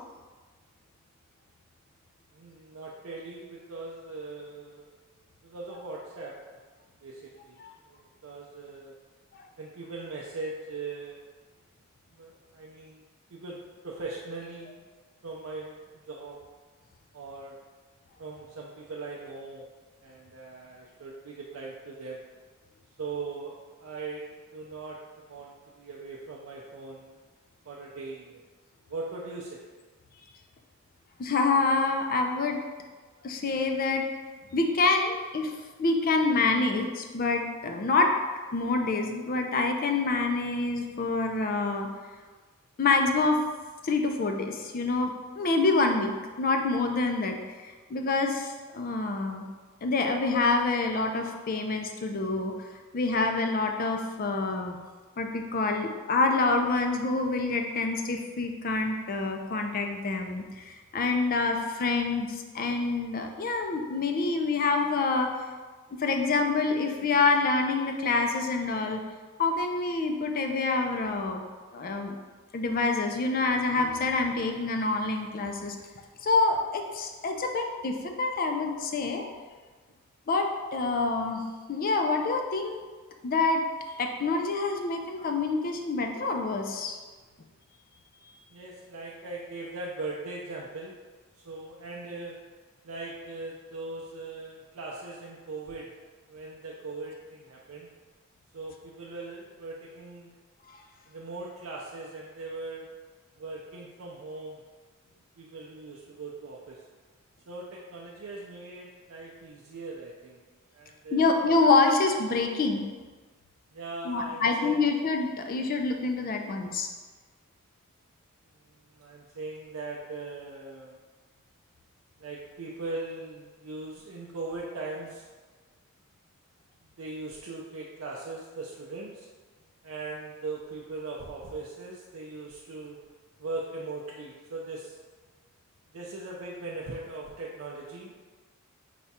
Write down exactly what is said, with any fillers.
Not really, because uh, because of WhatsApp, basically. Because uh, when people message, uh, I mean, people professionally from my job, or from some people I know, and uh, I should be replying to them. So I do not want to be away from my phone for a day. What would you say? I would say that we can, if we can manage, but uh, not more days, but I can manage for uh, maximum of three to four days, you know, maybe one week, not more than that, because uh, there we have a lot of payments to do. We have a lot of uh, what we call our loved ones who will get tensed if we can't uh, contact them, and our friends, and uh, yeah, many we have. Uh, for example, if we are learning the classes and all, how can we put away our uh, um, devices? You know, as I have said, I'm taking an online classes, so it's it's a bit difficult, I would say. But uh, yeah, what do you think that technology has made communication better or worse? Yes, like I gave that birthday example. So, and uh, like uh, those uh, classes in COVID, when the COVID thing happened, so people were, were taking remote classes and they were working from home, people who used to go to office. So, technology has made life easier, I think. And uh, Your your voice is breaking. yeah, I'm I think you saying should you should look into that once. Mm, I'm saying that uh, like people use in COVID times, they used to take classes, the students, and the people of offices, they used to work remotely. So this this is a big benefit of technology,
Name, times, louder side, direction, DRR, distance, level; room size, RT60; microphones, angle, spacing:
voice 1, 2.3-4.9 5.4-6.6 7.0-7.6 7.9-8.9 9.6-11.3 12.1-13.1 13.3-14.8 15.2-16.4 17.1-17.5 18.2-19.6 20.0-22.2 23.0-27.1 27.6-28.4 28.9-29.6 88.5-91.0 91.3-92.3 92.8-95.9 96.3-97.9 98.5-100.4 101.1-102.9 103.4-104.6 105.4-106.8 107.5-110.4 110.7-111.3 113.7-114.8 118.8-120.9 122.2-125.3 127.0-129.3 129.8-133.0 133.4-135.0 135.9-138.2, right 3 dB, 80° right, -3 dB, 0.5 m, -40 dB
voice 2, 31.2-32.6 33.2-34.1 34.5-35.5 35.8-38.1 38.5-41.9 42.8-43.4 43.8-46.1 46.4-49.5 49.8-52.5 52.9-54.8 55.2-65.3 66.0-69.0 69.4-71.4 71.7-72.2 72.5-75.8 76.2-79.2 80.3-81.4 81.7-82.8 83.2-83.6 84.0-87.0 111.1-112.9 114.0-116.9, left 3 dB, 40° left, 3 dB, 0.4 m, -27 dB
4.9 x 2.3 x 4.1 m, 1.4 s
head